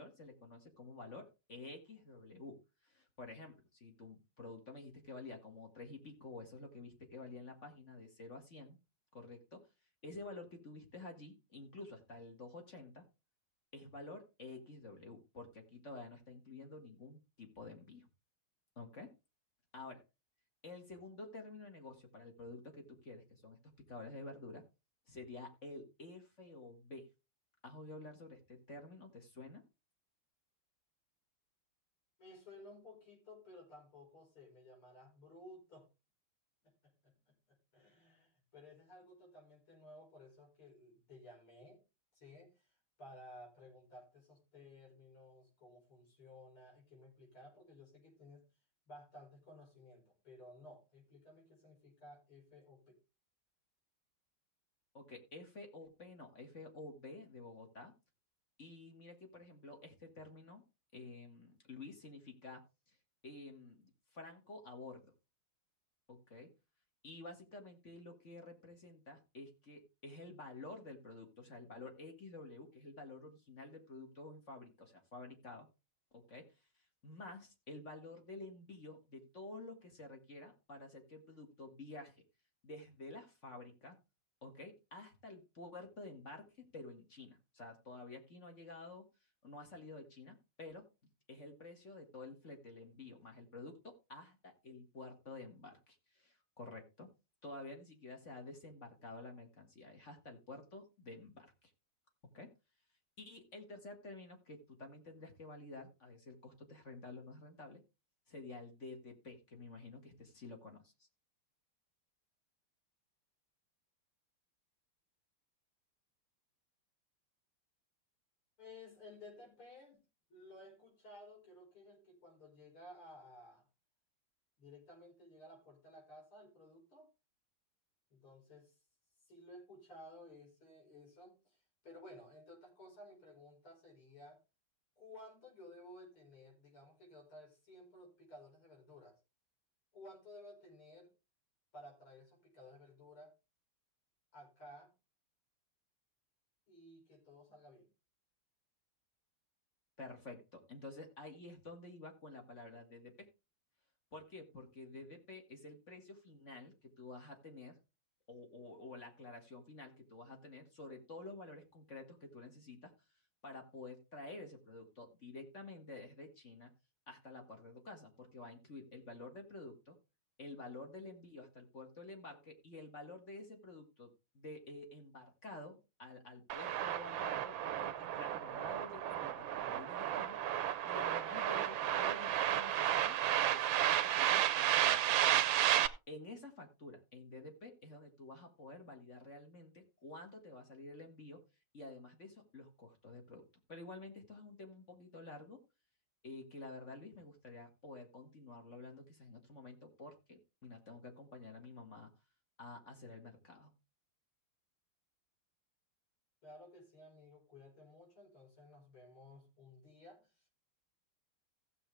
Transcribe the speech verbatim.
se le conoce como valor equis doble u. Por ejemplo, si tu producto me dijiste que valía como tres y pico, o eso es lo que viste que valía en la página de cero a cien, ¿correcto? Ese valor que tuviste allí, incluso hasta el doscientos ochenta, es valor equis doble u, porque aquí todavía no está incluyendo ningún tipo de envío. ¿Ok? Ahora, el segundo término de negocio para el producto que tú quieres, que son estos picadores de verdura, sería el efe o be. ¿Has oído hablar sobre este término? ¿Te suena? Me suena un poquito, pero tampoco sé, me llamarás bruto. Pero eso es algo totalmente nuevo, por eso es que te llamé, ¿sí? Para preguntarte esos términos, cómo funciona, y que me explicara, porque yo sé que tienes bastantes conocimientos, pero no, explícame qué significa efe o be. Ok, efe o be no, efe o be de Bogotá. Y mira que, por ejemplo, este término, eh, Luis, significa eh, franco a bordo. Ok. Y básicamente lo que representa es que es el valor del producto, o sea, el valor equis doble u, que es el valor original del producto en fábrica, o sea, fabricado, ¿ok? Más el valor del envío de todo lo que se requiera para hacer que el producto viaje desde la fábrica, ¿ok? Hasta el puerto de embarque, pero en China. O sea, todavía aquí no ha llegado, no ha salido de China, pero es el precio de todo el flete, el envío, más el producto hasta el puerto de embarque. Correcto. Todavía ni siquiera se ha desembarcado la mercancía, es hasta el puerto de embarque. ¿Ok? Y el tercer término que tú también tendrías que validar, a ver si el costo te es rentable o no es rentable, sería el de de pe, que me imagino que este sí lo conoces. Pues el de de pe lo he escuchado, creo que es el que cuando llega a... directamente llega a la puerta de la casa el producto. Entonces, sí lo he escuchado ese, eso. Pero bueno, entre otras cosas, mi pregunta sería, ¿cuánto yo debo de tener? Digamos que quiero traer cien picadores de verduras. ¿Cuánto debo tener para traer esos picadores de verduras acá y que todo salga bien? Perfecto. Entonces, ahí es donde iba con la palabra de de pe. ¿Por qué? Porque de de pe es el precio final que tú vas a tener o, o, o la aclaración final que tú vas a tener sobre todos los valores concretos que tú necesitas para poder traer ese producto directamente desde China hasta la puerta de tu casa, porque va a incluir el valor del producto, el valor del envío hasta el puerto del embarque y el valor de ese producto de, eh, embarcado al, al puerto del En esa factura, en de de pe, es donde tú vas a poder validar realmente cuánto te va a salir el envío y además de eso, los costos del producto. Pero igualmente esto es un tema un poquito largo eh, que la verdad, Luis, me gustaría poder continuarlo hablando quizás en otro momento porque, mira, tengo que acompañar a mi mamá a hacer el mercado. Claro que sí, amigo. Cuídate mucho. Entonces nos vemos un día.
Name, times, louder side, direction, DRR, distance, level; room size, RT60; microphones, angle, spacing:
voice 1, 0.0-2.6 2.8-8.8 9.1-9.7 10.0-13.0 13.7-18.1 18.8-19.1 19.7-20.0 20.6-24.6 25.1-27.1 27.6-29.6 54.9-57.9 58.6-60.6 60.9-63.0 63.2-65.1 66.1-66.5 67.0-75.7 76.1-76.5 77.0-82.2 82.6-84.0 84.4-89.1 89.4-90.9 91.3-97.1 97.4-101.5 102.3-102.5 103.2-107.8 108.3-111.1 150.0-153.3 154.1-157.8 158.3-162.9 163.4-166.7 167.1-170.0 170.4-185.5 186.1-191.4 191.7-195.6 196.2-202.1 202.6-203.7, left 2 dB, 35° left, 4 dB, 2.1 m, -51 dB
voice 2, 32.2-35.9 36.6-41.8 42.1-42.7 43.0-48.5 48.9-53.0 118.6-120.0 120.3-123.7 124.6-127.1 128.1-128.8 129.3-131.6 131.8-134.4 135.0-139.2 139.9-141.1 141.7-143.3 144.3-144.9 146.7-147.9 206.4-210.5, left 1 dB, 80° left, 0 dB, 6.1 m, -56 dB
sound 1, 176.5-185.9, right 11 dB, 70° right, 1.4 m, -32 dB
15.5 x 7.3 x 3.4 m, 0.28 s
omnidirectional pair, 2.3 m